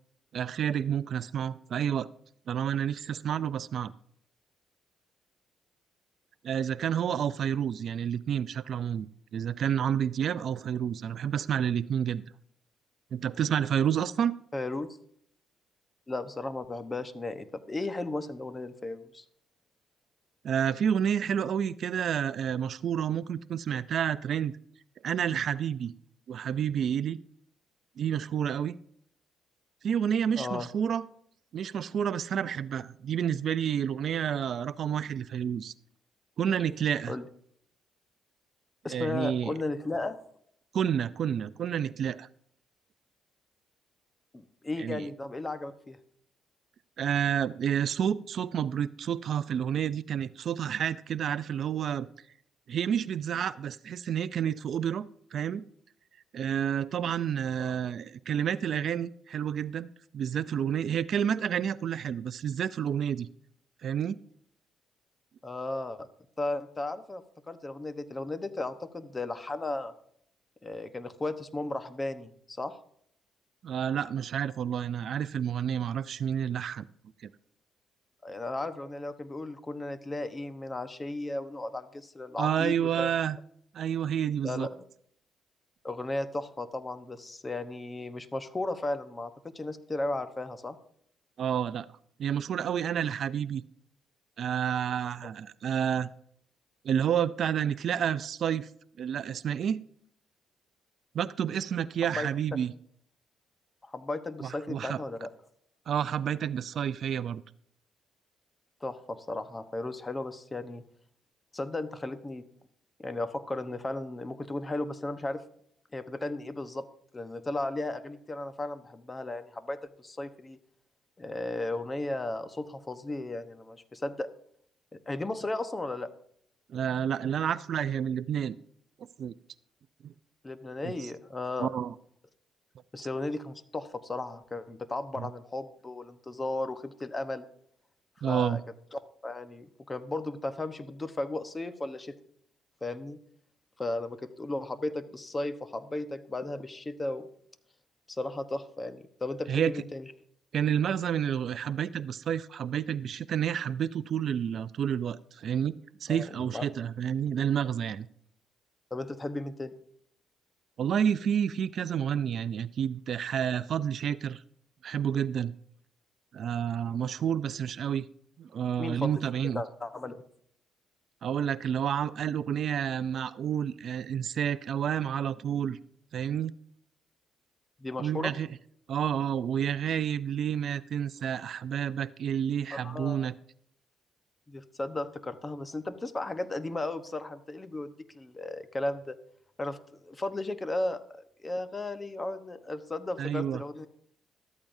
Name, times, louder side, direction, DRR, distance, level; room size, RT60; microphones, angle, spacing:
voice 1, 0.3-2.1 2.5-3.9 6.4-12.2 13.1-14.3 20.4-24.6 25.0-25.9 26.3-27.2 28.0-28.8 29.8-31.0 31.5-35.7 36.4-37.2 38.9-39.5 40.7-42.3 44.8-45.1 47.0-52.1 52.7-55.6 56.3-59.9 60.1-63.3 63.8-64.2 73.6-76.9 77.2-77.3 82.4-83.4 83.7-84.7 91.4-91.9 92.2-93.6 94.4-96.1 96.8-98.7 99.0-99.8 101.1-102.7 104.4-105.0 105.9-107.4 126.7-128.6 129.0-129.3 130.0-130.1 130.8-131.1 131.6-131.9 135.2-135.3 138.2-138.6 149.5-149.7 150.5-155.7 156.0-158.1 160.8-164.4 164.8-165.5 166.3-168.1 168.4-169.6 171.2-175.8 176.1-176.5 178.0-178.5 178.9-183.3 193.2-193.6, right 8 dB, 60° right, 16 dB, 0.4 m, -29 dB
voice 2, 14.5-15.0 16.1-19.2 30.4-30.7 37.1-37.2 38.8-40.2 44.3-46.0 57.6-57.8 65.4-66.1 66.4-69.9 70.6-72.8 78.2-83.1 84.4-84.7 85.8-90.8 102.2-102.3 103.8-105.3 108.8-110.8 111.5-112.4 113.0-115.4 115.9-116.9 117.1-120.6 121.2-124.3 125.1-126.1 130.4-131.7 132.9-137.4 138.3-138.6 138.9-142.2 142.8-143.2 143.8-147.3 148.1-150.1 156.1-156.6 158.9-159.7 168.8-169.2 169.5-170.2 177.8-178.3 182.7-183.3 184.5-189.1 189.6-189.8 190.0-193.9, left 2 dB, 25° left, 10 dB, 1.0 m, -35 dB
13.5 x 13.0 x 2.7 m, 0.66 s
cardioid pair, 90°, 0 cm